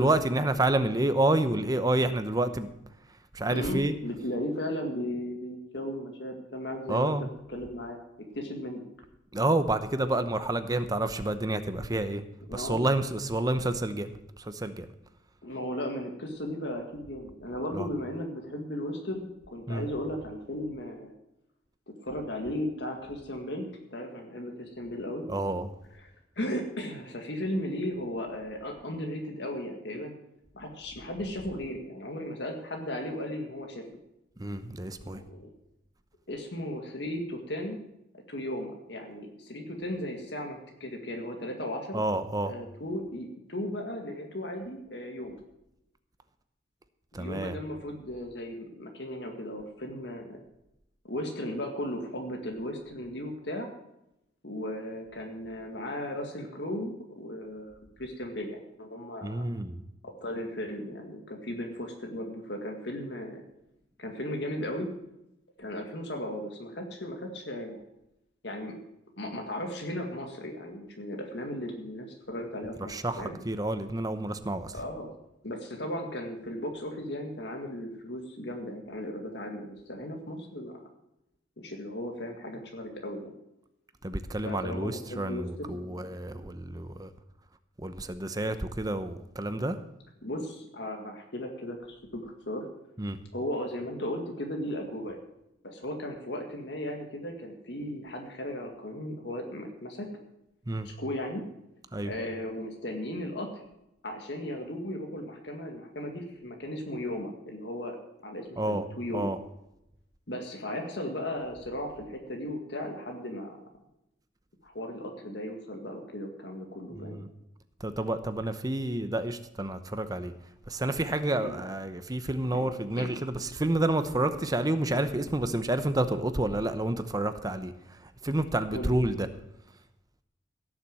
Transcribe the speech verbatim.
دلوقتي ان احنا في عالم الاي اي والاي اي احنا دلوقتي مش عارف ايه. بتلاقيه فعلا بيجاوب مشاعر، بيتكلم معاك زي ما انت اه بتتكلم معاه، يكتشف منك. اه وبعد كده بقى المرحله الجايه متعرفش بقى الدنيا هتبقى فيها ايه، بس والله اه مس... بس والله مسلسل جامد، مسلسل جامد. ما هو لا، من القصة دي بقى أكيد جامد. أنا برضو اه بما إنك بتحب الويسترن كنت عايز امم أقولك عن فيلم آه، تتفرج عليه بتاع كريستيان بيل. أنت عارف أنا بحب كريستيان بيل أوي. اه ففي فيلم ليه هو أندر ريتد أوي، يعني تقريبا محدش محدش شافه غيري، يعني عمري ما سألت حد عليه وقال لي إن هو شافه. امم ده اسمه ايه؟ يعني اسمه ثري تو عشرة تو يوما، يعني ثري تو عشرة زي الساعة ما بتتكتب كده، اللي هو ثلاثة و10. اه اه تو تو بقى اللي هي تو عادي، آه، يوما. يوما ده تمام. المفروض آه، زي مكان يعني او كده. هو فيلم آه، ويسترن بقى، كله في حقبة الويسترن دي وبتاع. وكان آه، معاه راسل كرو و- وكريستيان بيل، يعني كانوا هما امم أبطال الفيلم يعني. وكان في بين فوستر برضه. فكان فيلم آه، كان فيلم جامد قوي. كان ألفين وسبعة اه، بس ما خدش ما خدش يعني ما, ما تعرفش هنا في مصر، يعني مش من الافلام اللي الناس اتفرجت عليها في مصر، رشحها فاهم. كتير اه لان انا اول مره اسمعه اصلا. اه بس طبعا كان في البوكس اوفيس، يعني كان عامل فلوس جامده، يعني عامل ايرادات عاليه، بس هنا في مصر ما مش اللي هو فاهم حاجه اتشهرت قوي يعني. ده بيتكلم عن فطالما بتحب الويسترن وك- الويسترن، و... وال... والمسدسات وكده والكلام ده. بص ه- هحكي لك كده قصته باختصار. امم هو اه زي ما انت قلت كده، دي الاجواء. بس هو كان في وقت ما يعني كده، كان في حد خارج على القانون، هو م- اتمسك، امم مسكوه يعني. ايوه. آه، ومستنيين القطر عشان ياخدوه ويروحوا المحكمة. المحكمة دي في مكان اسمه يوما، اللي هو على اسم الفيلم اه تو يوما. اه بس فهيحصل بقى صراع في الحتة دي وبتاع، لحد ما حوار القطر ده يوصل بقى وكده والكلام ده كله، فاهم. مم. طب طب طب انا في ده قشطه انا هتفرج عليه. بس انا في حاجه آه، في فيلم نور في دماغي كده، بس الفيلم ده انا ما اتفرجتش عليه ومش عارف اسمه، بس مش عارف انت هتلقطه ولا لا لو انت اتفرجت عليه. الفيلم بتاع قول لي. البترول ده.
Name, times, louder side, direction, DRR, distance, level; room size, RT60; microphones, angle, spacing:
voice 1, 0.0-2.7 3.3-3.9 6.9-7.3 9.3-12.2 12.5-14.1 14.4-14.9 17.7-17.9 19.7-19.9 25.3-25.7 34.4-35.2 41.9-42.5 47.1-47.6 59.2-59.8 72.9-74.7 84.0-87.1 87.8-89.8 93.0-93.2 100.7-100.9 101.9-102.1 108.6-108.8 109.1-109.4 116.9-117.3 117.8-120.3 120.7-129.3, right 1 dB, 20° right, 10 dB, 0.8 m, -29 dB
voice 2, 3.5-7.1 7.5-8.0 8.3-8.8 12.5-12.8 15.4-21.1 22.0-25.2 26.0-26.1 26.4-30.1 30.5-33.8 35.1-35.5 36.3-37.8 38.1-42.0 42.5-45.4 47.2-50.4 51.0-53.7 54.4-59.5 60.0-63.4 64.0-64.9 65.6-67.8 68.4-68.8 69.2-73.4 74.7-75.1 75.4-80.7 81.6-83.3 84.4-86.1 90.2-92.7 93.3-95.2 95.6-100.1 100.8-101.4 102.0-103.6 104.0-108.0 108.2-109.3 110.3-113.6 114.6-117.2 121.4-121.5 122.5-122.7 123.0-123.1 128.7-128.9, left 1 dB, 65° left, 2 dB, 1.9 m, -36 dB
16.5 x 7.1 x 7.7 m, 0.86 s
head